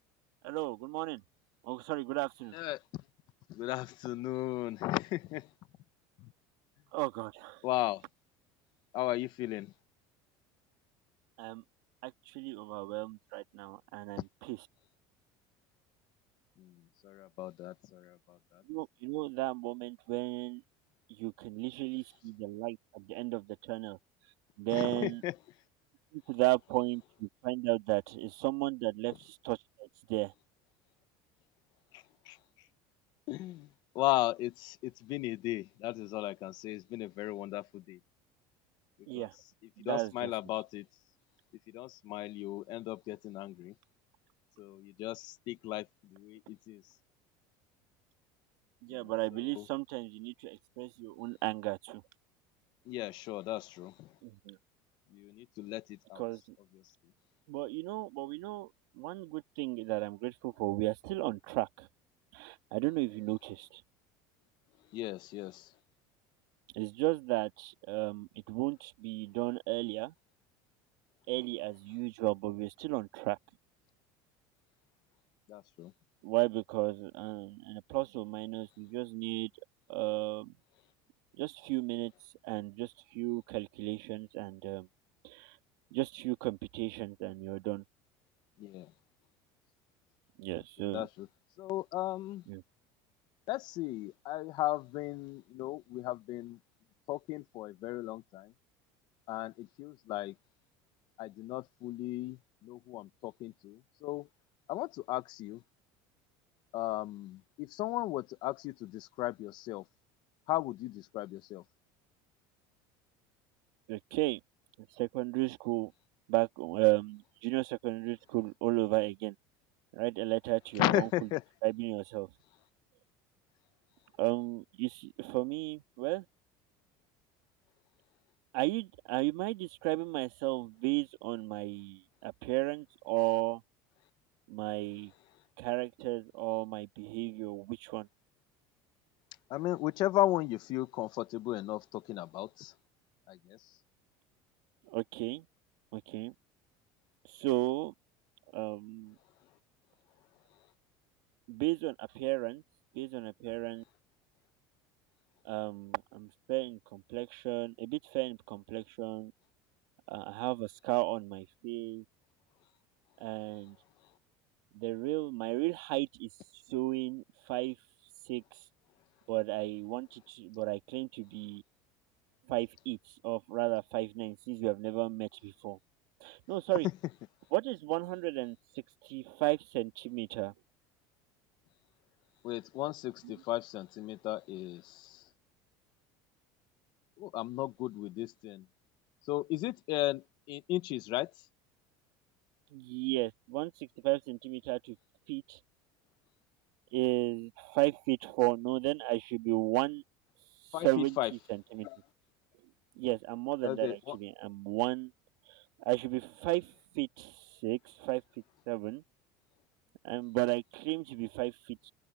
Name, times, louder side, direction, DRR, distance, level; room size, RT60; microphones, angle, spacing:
voice 1, 0.4-1.2 1.6-2.6 6.9-7.6 11.4-11.6 12.0-14.6 18.7-20.6 21.2-24.0 24.6-25.2 26.1-30.3 39.1-39.3 39.8-40.3 48.8-52.0 54.2-54.6 56.2-56.4 57.5-58.7 59.0-61.9 62.3-63.8 66.7-70.1 71.3-73.4 76.2-79.5 79.9-80.5 81.4-82.1 82.4-84.9 85.2-85.6 85.9-87.8 90.4-91.1 92.5-92.6 113.9-114.4 115.0-115.9 116.3-119.4 119.9-121.3 121.6-122.3 124.2-126.3 128.5-133.6 134.5-135.1 135.6-138.1 144.9-145.5 145.9-146.3 147.3-147.9 148.5-149.2 151.5-152.6 152.9-153.8 155.4-159.3 160.1-162.0 163.2-163.8 164.7-166.3 166.7-167.8 168.3-168.6 169.3-171.6 172.5-173.0 173.2-175.8 176.2-176.9 177.5-180.5 192.7-195.0 195.3-195.6 196.9-200.0 200.8-201.9 203.0-205.1 205.5-208.2 208.7-209.0 210.0-211.9, right 22 dB, 75° right, 2.0 m, -34 dB
voice 2, 3.5-5.5 7.6-8.0 8.9-9.7 16.6-16.7 17.0-18.4 24.7-25.3 31.9-32.4 33.3-33.7 33.9-38.0 39.1-39.3 39.8-40.8 41.7-43.7 44.6-45.9 46.1-46.8 48.9-49.1 49.6-49.7 52.9-54.1 55.1-56.2 64.9-65.7 75.5-75.9 88.6-88.9 90.9-91.3 91.6-92.4 93.5-96.6 97.1-98.5 99.3-100.3 101.2-104.3 104.7-105.6 106.7-109.8 110.5-111.6 120.8-121.4 139.5-142.7 143.3-143.6 182.4-185.2 187.2-188.6 189.3-191.3 200.7-201.3 201.8-202.0 203.6-204.2, left 16 dB, 45° left, 0.7 m, -35 dB
open air
cardioid pair, 175°, 11 cm